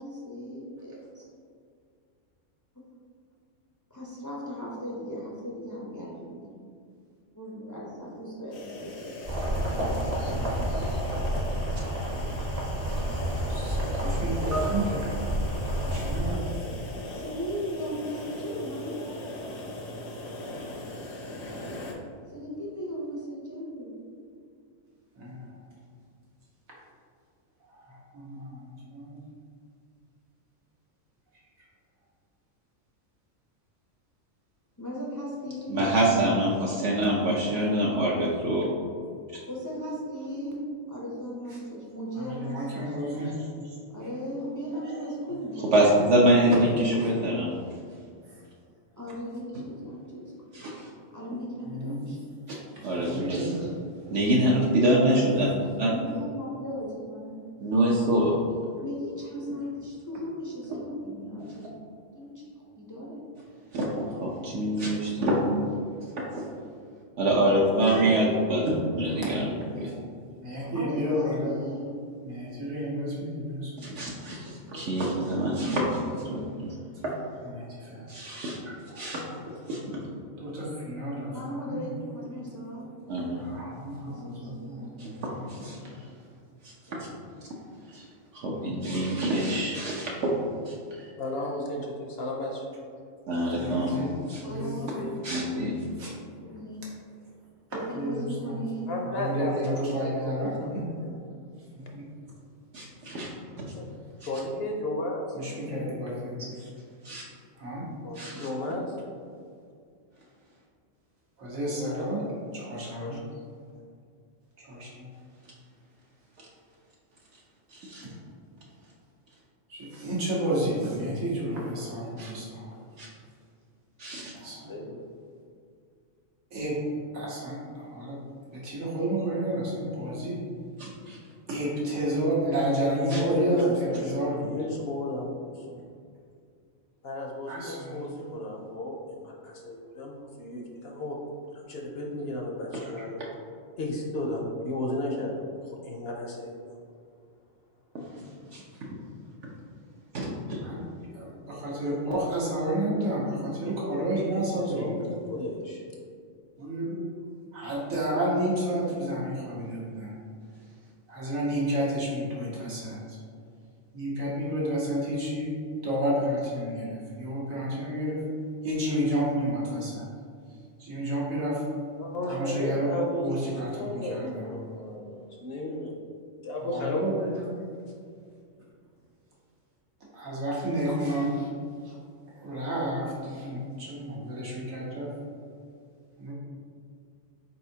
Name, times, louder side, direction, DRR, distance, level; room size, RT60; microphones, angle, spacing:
voice 1, 0.0-1.0 2.7-2.8 3.9-6.5 7.3-9.3 9.8-10.3 17.1-19.2 22.3-23.9 34.8-35.9 39.5-40.6 40.9-43.0 43.9-45.7 49.0-50.3 51.1-52.2 55.9-57.4 58.8-61.8 62.1-62.4 62.8-63.2 67.9-68.5 69.1-69.2 70.7-71.9 81.3-82.9 84.1-85.0 94.4-95.2 96.4-96.8 97.7-98.9 105.5-105.8 106.1-106.2 106.5-106.6, equal, 30° left, -5 dB, 0.3 m, -37 dB
sound 1, 8.5-21.9, left 1 dB, 85° left, 1.2 m, -40 dB
sound 2, 9.2-16.3, equal, 35° right, 0.6 m, -29 dB
voice 2, 10.3-10.9 14.4-14.8 35.7-38.6 45.7-47.5 50.5-50.9 52.8-53.5 54.1-55.5 55.8-55.9 57.6-58.3 63.7-63.9 64.2-65.5 66.2-66.3 67.2-69.4 69.8-69.9 73.8-77.1 78.1-79.2 79.7-80.0 83.1-83.4 85.0-85.1 85.5-85.8 86.6-87.1 87.9-88.0 88.3-90.3 90.7-91.1 93.3-93.9 94.3-94.4 95.2-95.8 102.7-103.3 103.6-103.7 106.6-106.7 107.0-107.2 108.2-108.5 117.7-118.0 122.2-122.3 123.0-123.1 124.0-124.3 130.8-131.2 133.1-133.2 148.5-148.6 149.4-149.5 150.1-150.6, right 1 dB, 70° right, -4 dB, 0.9 m, -26 dB
voice 3, 12.0-12.4 13.5-15.2 15.8-16.9 25.2-25.5 27.7-29.1 42.2-43.7 44.8-45.0 47.0-47.1 51.6-52.0 52.7-53.8 69.2-69.3 69.7-70.0 70.4-71.6 72.2-73.7 77.4-78.3 78.9-80.0 80.4-81.8 83.4-85.5 85.8-86.0 93.5-94.1 94.4-94.7 96.0-96.1 97.9-98.6 99.0-101.1 101.7-102.0 105.3-106.5 107.6-107.8 111.4-112.2 112.5-113.2 114.6-115.1 118.0-118.1 119.7-122.7 124.3-124.7 126.5-126.8 127.1-128.2 128.5-130.4 131.5-134.5 137.5-138.0 150.6-150.8 151.1-155.0 156.6-157.0 157.5-160.2 161.1-163.2 163.9-165.5 165.8-168.2 168.6-170.1 170.8-171.6 172.2-172.9 173.2-174.4 176.6-177.5 180.1-181.5 181.8-181.9 182.3-185.1 186.2-186.3, right 1 dB, 85° right, -6 dB, 1.6 m, -31 dB
voice 4, 91.2-92.6 94.9-95.1 98.9-100.7 101.0-101.1 103.8-103.9 104.2-105.4 108.0-109.0 111.7-112.2 113.0-113.4 124.7-125.0 132.8-135.7 137.0-141.2 141.5-143.3 143.8-146.8 153.7-155.8 172.0-175.9 176.4-177.2, left 1 dB, 60° left, 0 dB, 0.7 m, -34 dB
4.4 x 4.1 x 2.7 m, 2.2 s
omnidirectional pair, 1.4 m